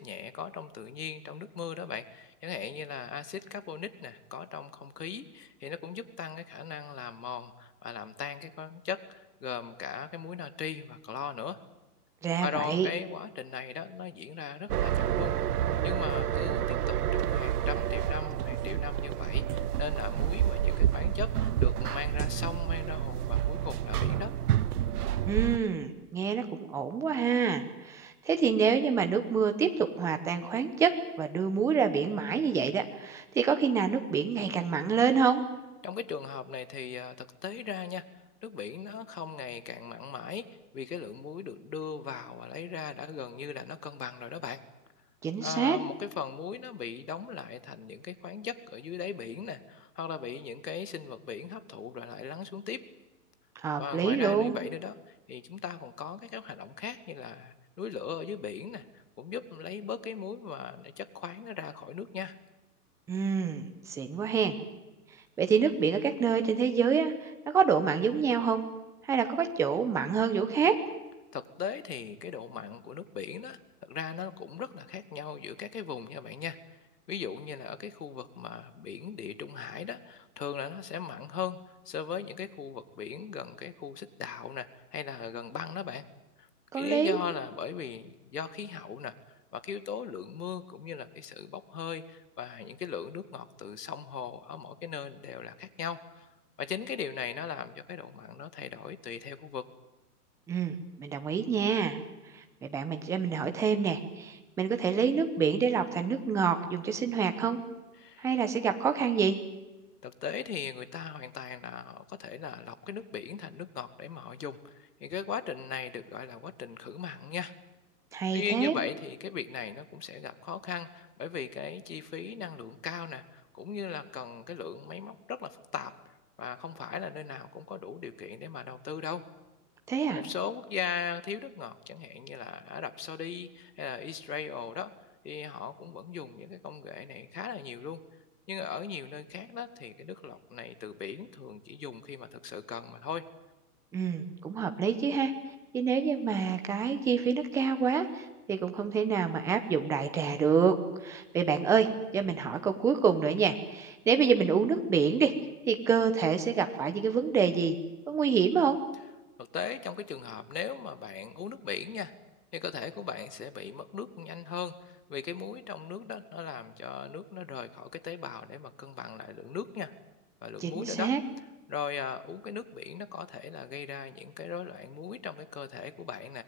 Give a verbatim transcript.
nhẹ có trong tự nhiên, trong nước mưa đó bạn, chẳng hạn như là axit carbonic nè, có trong không khí thì nó cũng giúp tăng cái khả năng làm mòn và làm tan cái khoáng chất gồm cả cái muối natri và clo nữa. Ra Và rồi vậy. cái quá trình này đó nó diễn ra rất là chậm luôn, nhưng mà cứ tiếp tục trong hàng trăm triệu năm, hàng triệu năm như vậy, nên là muối và những cái khoáng chất được mang ra sông, mang ra hồ và cuối cùng là biển đó. Ừm, nghe nó cũng ổn quá ha. Thế thì nếu như mà nước mưa tiếp tục hòa tan khoáng chất và đưa muối ra biển mãi như vậy đó, thì có khi nào nước biển ngày càng mặn lên không? Trong cái trường hợp này thì, à, thực tế ra nha, nước biển nó không ngày càng mặn mãi vì cái lượng muối được đưa vào và lấy ra đã gần như là nó cân bằng rồi đó bạn. Chính Ờ, xác. một cái phần muối nó bị đóng lại thành những cái khoáng chất ở dưới đáy biển nè, hoặc là bị những cái sinh vật biển hấp thụ rồi lại lắng xuống tiếp. Hợp Và lý ngoài ra như luôn. vậy nữa đó, thì chúng ta còn có các cái hoạt động khác như là núi lửa ở dưới biển nè, cũng giúp lấy bớt cái muối và chất khoáng nó ra khỏi nước nha. Ừm, xịn quá hen. Vậy thì nước biển ở các nơi trên thế giới á, nó có độ mặn giống nhau không? Hay là có cái chỗ mặn hơn chỗ khác? Thực tế thì cái độ mặn của nước biển đó, thật ra nó cũng rất là khác nhau giữa các cái vùng nha bạn nha. Ví dụ như là ở cái khu vực mà biển Địa Trung Hải đó, thường là nó sẽ mặn hơn so với những cái khu vực biển gần cái khu xích đạo nè, hay là gần băng đó bạn. Có Cái lý lý. do là bởi vì do khí hậu nè, và cái yếu tố lượng mưa cũng như là cái sự bốc hơi và những cái lượng nước ngọt từ sông hồ ở mỗi cái nơi đều là khác nhau. Và chính cái điều này nó làm cho cái độ mặn nó thay đổi tùy theo khu vực. Ừm, mình đồng ý nha. Vậy bạn mình cho mình hỏi thêm nè, mình có thể lấy nước biển để lọc thành nước ngọt dùng cho sinh hoạt không? Hay là sẽ gặp khó khăn gì? Thực tế thì người ta hoàn toàn là họ có thể là lọc cái nước biển thành nước ngọt để mà họ dùng. Thì cái quá trình này được gọi là quá trình khử mặn nha. Hay Tuy nhiên như thế. vậy thì cái việc này nó cũng sẽ gặp khó khăn bởi vì cái chi phí năng lượng cao nè, cũng như là cần cái lượng máy móc rất là phức tạp và không phải là nơi nào cũng có đủ điều kiện để mà đầu tư đâu. Thế Một à? số quốc gia thiếu nước ngọt chẳng hạn như là Ả Rập Saudi hay là Israel đó, thì họ cũng vẫn dùng những cái công nghệ này khá là nhiều luôn. Nhưng ở nhiều nơi khác đó thì cái nước lọc này từ biển thường chỉ dùng khi mà thực sự cần mà thôi. Ừm, cũng hợp lý chứ ha. Chứ nếu như mà cái chi phí nó cao quá thì cũng không thể nào mà áp dụng đại trà được. Vậy bạn ơi, cho mình hỏi câu cuối cùng nữa nha. Nếu bây giờ mình uống nước biển đi, thì cơ thể sẽ gặp phải những cái vấn đề gì? Có nguy hiểm không? Thực tế trong cái trường hợp nếu mà bạn uống nước biển nha, thì cơ thể của bạn sẽ bị mất nước nhanh hơn vì cái muối trong nước đó nó làm cho nước nó rời khỏi cái tế bào để mà cân bằng lại lượng nước nha và lượng Chính muối nữa đó. xác. Rồi à, uống cái nước biển nó có thể là gây ra những cái rối loạn muối trong cái cơ thể của bạn nè,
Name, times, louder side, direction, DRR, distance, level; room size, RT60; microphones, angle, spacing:
voice 1, 0.0-11.6 12.4-24.3 35.8-38.0 38.4-40.4 40.7-44.6 45.4-52.8 53.8-62.4 71.3-76.6 77.1-81.6 81.9-86.0 86.4-86.5 86.7-89.2 89.5-96.3 96.6-99.6 108.0-108.3 110.0-117.5 118.3-129.3 130.1-134.9 135.2-138.0 138.5-143.2 159.4-162.1 162.5-169.9 170.4-171.1 171.7-176.4, left 7 dB, 80° left, 13 dB, 2.4 m, -39 dB
voice 2, 12.2-12.9 25.2-35.4 45.2-45.8 53.6-54.5 63.1-64.6 65.4-68.6 69.0-70.8 86.7-87.2 100.5-102.0 102.3-107.6 108.2-109.4 118.1-118.7 129.9-130.2 143.9-145.3 145.7-150.7 151.0-151.9 152.1-155.3 155.7-157.8 158.1-158.8 170.6-171.2, right 6 dB, 5° right, 8 dB, 0.9 m, -27 dB
sound 1, 14.7-25.6, right 11 dB, 70° right, 0.8 m, -29 dB
26.0 x 20.0 x 9.1 m, 1.1 s
hypercardioid pair, 155°, 47 cm